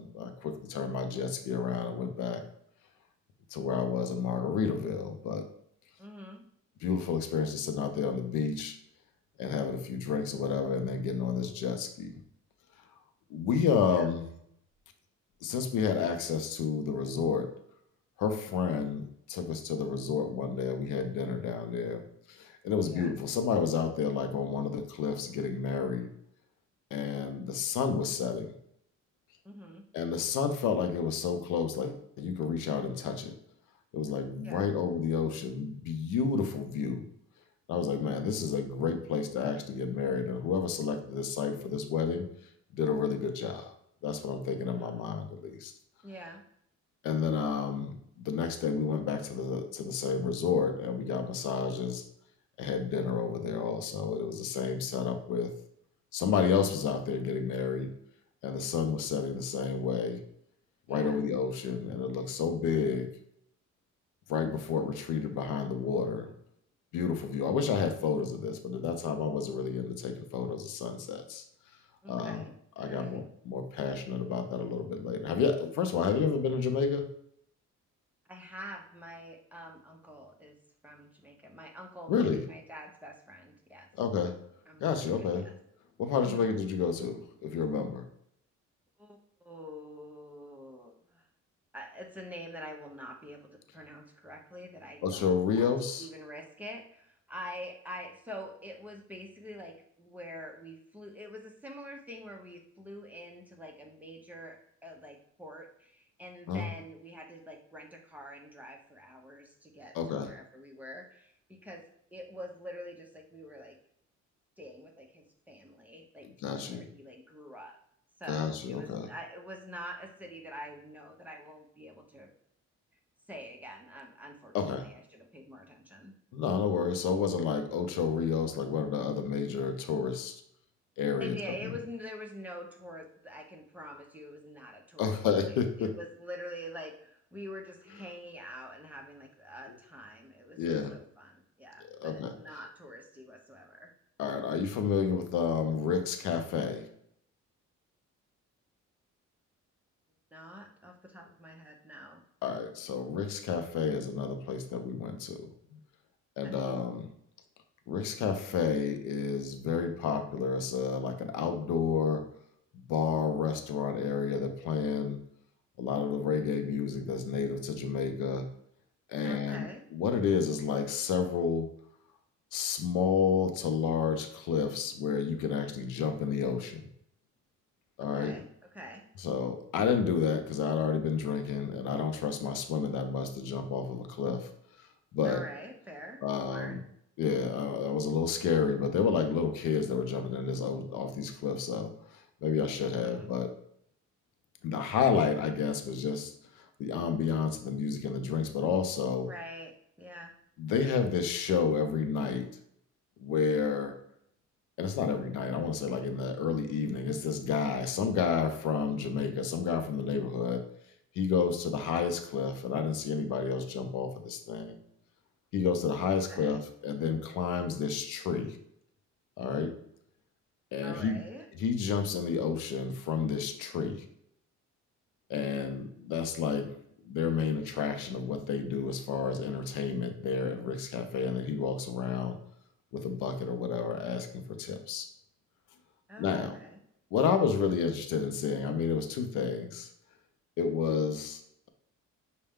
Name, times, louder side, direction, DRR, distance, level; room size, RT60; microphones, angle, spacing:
voice 1, 0.0-2.4 3.5-5.4 6.8-8.8 9.4-12.1 13.3-14.3 15.4-17.5 18.2-22.0 22.3-26.1 26.9-28.5 29.9-33.4 33.9-37.0 37.7-42.3 42.7-43.7 44.0-45.7 47.0-52.1 52.6-55.5 56.1-57.9 58.4-60.2 60.9-63.1 64.3-66.3 66.9-71.4 72.1-72.4 72.8-77.1 82.1-82.4 83.9-84.4 84.8-85.5 86.0-88.1 95.0-96.1 106.5-106.7 109.9-110.3 116.4-116.9 118.3-119.1 124.5-124.9 126.3-130.4 131.0-131.4 135.0-135.9 139.7-139.8 140.6-141.0 141.9-142.3 144.2-146.8 152.4-155.8 156.4-157.1 157.9-162.3 162.9-165.2 165.8-168.5 169.1-169.7 169.9-171.7 172.5-176.9 178.0-178.4 179.2-184.5 184.8-184.9 185.1-185.4 186.2-186.8 187.2-193.5 194.6-199.3 200.6-202.5 203.2-203.9 204.8-210.6 211.2-214.8 215.5-218.6 219.4-219.8 220.7-221.2 221.6-224.0 225.3-226.7 227.0-232.4 232.9-235.1 236.2-236.6 237.1-239.9 240.6-241.4, left 6 dB, 90° left, 7 dB, 0.6 m, -30 dB
voice 2, 6.0-6.4 13.9-14.1 22.8-23.2 29.4-29.8 34.4-34.7 44.7-45.1 46.0-46.4 60.9-61.2 72.0-73.2 78.3-80.6 80.8-83.9 84.7-85.6 86.2-86.5 89.0-91.2 91.7-95.7 96.0-111.8 112.1-113.8 114.6-117.8 118.2-122.3 123.3-126.2 131.2-135.1 135.5-140.6 140.9-143.9 150.3-152.2 156.4-156.8 169.2-169.8 178.1-178.5 178.7-179.1 185.2-186.2 186.5-186.8 193.0-193.3 199.3-200.3 216.3-216.6 220.8-221.5 236.1-236.8, equal, 5° right, 1 dB, 0.8 m, -46 dB
6.4 x 2.2 x 3.5 m, 0.70 s
cardioid pair, 90°, 30 cm